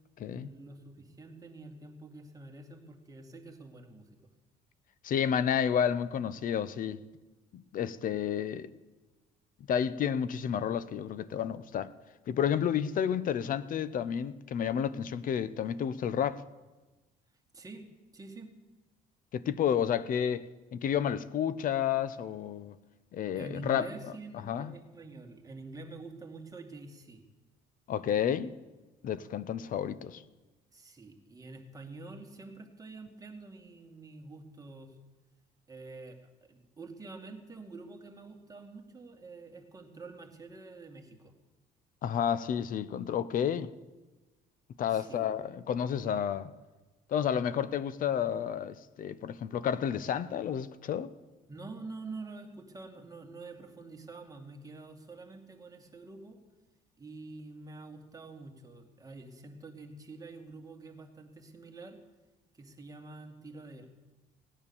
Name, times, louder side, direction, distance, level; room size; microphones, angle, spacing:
voice 1, 0.3-4.1 17.5-18.5 23.4-27.2 30.7-35.0 35.7-41.3 44.9-45.3 51.5-56.4 57.0-62.0 62.6-63.8, right 3 dB, 20° right, 2.1 m, -47 dB
voice 2, 5.0-7.0 7.5-8.7 9.7-11.9 12.3-16.4 19.3-22.7 23.1-23.9 24.5-24.7 27.9-28.5 29.0-30.2 42.0-43.7 44.8-46.5 47.1-51.1, left 8 dB, 55° left, 0.8 m, -31 dB
17.0 x 9.7 x 7.1 m
cardioid pair, 110°, 17 cm